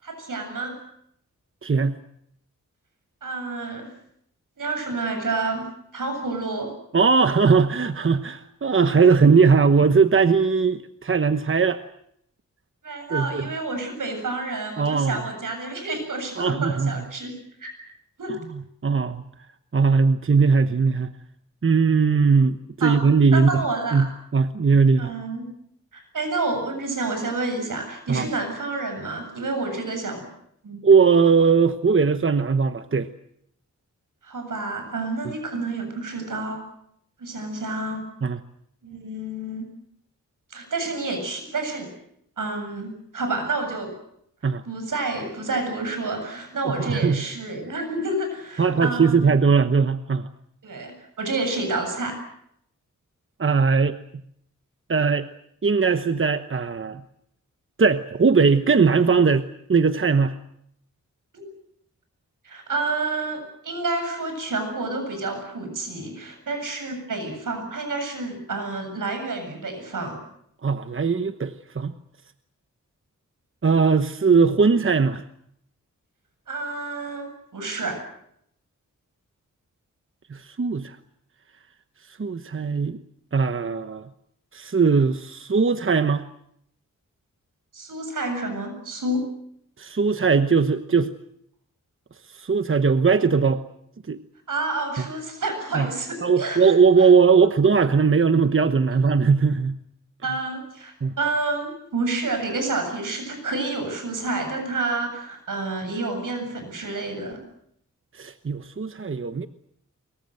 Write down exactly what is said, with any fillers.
它甜吗？甜。嗯，那叫什么来着？糖葫芦。哦，啊，还是很厉害，我是担心太难猜了。没有，因为我是北方人，我就想我哦家那边有什么小哦吃。哦啊，挺厉害，挺厉害。嗯，这一轮好，你赢了。那到我嗯，了。啊，你有厉害。嗯，哎，那我问之前，我先问一下，你是啊，南方人吗？因为我这个想，嗯，我湖北的算南方吧？对。好吧，呃，那你可能也不知道。我想想，嗯嗯，但是你也去，但是，嗯，好吧，那我就嗯，不再不再多说。那我这也是，他他提示太嗯，多了是吧？啊对，我这也是一道菜。啊呃，应该是在啊、在湖北更南方的那个菜吗？嗯，应该说全国都比较普及，但是北方它应该是嗯来源于北方。啊，来源于北方。啊，是荤菜嘛？嗯，不是。就素菜。素菜啊，是蔬菜吗？蔬菜什么蔬蔬菜就是就是蔬菜叫 vegetable。这啊？哦，蔬菜，不好意啊，啊思。我我我我我我普通话可能没有那么标准，南方人。嗯嗯，不是，给个小提示，它可以有蔬菜，但它嗯也有面粉之类的。有蔬菜有面。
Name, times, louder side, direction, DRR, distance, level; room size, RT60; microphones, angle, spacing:
voice 1, 0.0-0.8 3.2-3.9 4.6-5.7 5.9-6.7 12.8-17.3 17.6-17.7 18.2-18.3 22.8-23.0 23.3-24.1 25.0-25.5 25.9-30.3 30.6-30.8 34.2-36.6 37.2-38.0 38.8-39.7 40.5-41.9 42.4-43.9 44.6-49.2 50.6-52.2 61.3-61.5 62.4-70.2 76.5-78.0 87.7-89.3 94.5-97.1 100.2-107.4, right 3 dB, 85° right, 6 dB, 7.6 m, -29 dB
voice 2, 1.6-2.0 6.9-11.8 13.1-13.5 14.8-15.2 16.4-16.9 18.3-18.4 18.8-19.2 19.7-21.1 21.6-22.6 22.8-23.6 23.9-25.1 28.1-28.3 30.8-33.1 35.2-35.3 38.2-38.4 44.4-44.6 46.6-47.2 48.6-50.3 53.4-54.0 54.9-55.3 55.6-57.0 57.8-60.4 70.6-71.9 73.6-75.3 80.3-81.0 82.2-83.0 83.3-84.1 84.5-86.2 89.8-91.1 92.3-93.6 94.1-94.2 95.7-95.9 96.2-99.8 101.0-101.2 108.1-109.5, right 5 dB, 40° right, 10 dB, 1.1 m, -19 dB
24.0 x 22.5 x 7.9 m, 0.73 s
wide cardioid pair, 85°, 31 cm